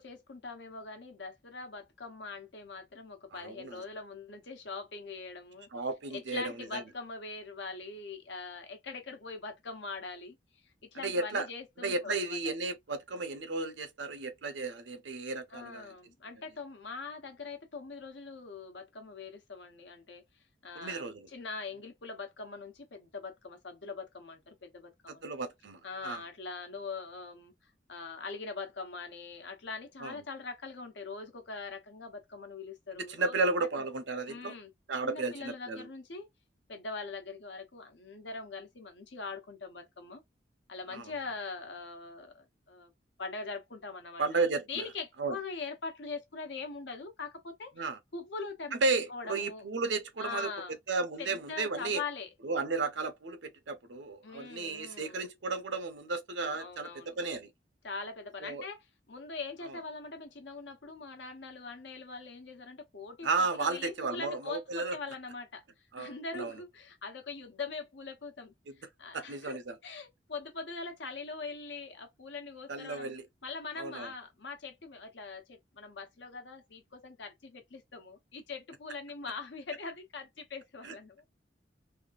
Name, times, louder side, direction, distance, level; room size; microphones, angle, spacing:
voice 1, 0.0-5.7 6.1-12.4 15.5-20.2 20.6-25.3 25.8-33.9 34.3-34.7 35.0-36.3 36.7-40.2 40.7-42.9 43.2-44.2 44.7-47.8 48.1-48.7 49.1-49.6 50.2-50.8 51.2-52.3 54.2-55.3 56.6-57.1 57.8-65.6 66.0-69.6 69.8-73.1 73.4-81.2, left 4 dB, 70° left, 1.0 m, -42 dB
voice 2, 3.3-3.8 5.7-6.8 11.0-11.5 11.8-15.9 20.8-21.3 25.1-26.2 30.0-30.2 33.1-34.5 34.9-35.9 40.9-41.1 44.2-44.8 45.2-45.4 47.8-48.0 48.8-50.5 50.9-52.0 52.4-57.5 58.4-58.6 63.2-65.0 65.9-66.5 69.1-69.8 72.7-73.2 73.8-74.1 80.8-80.9, right 3 dB, 75° right, 0.8 m, -33 dB
3.5 x 2.6 x 2.4 m
head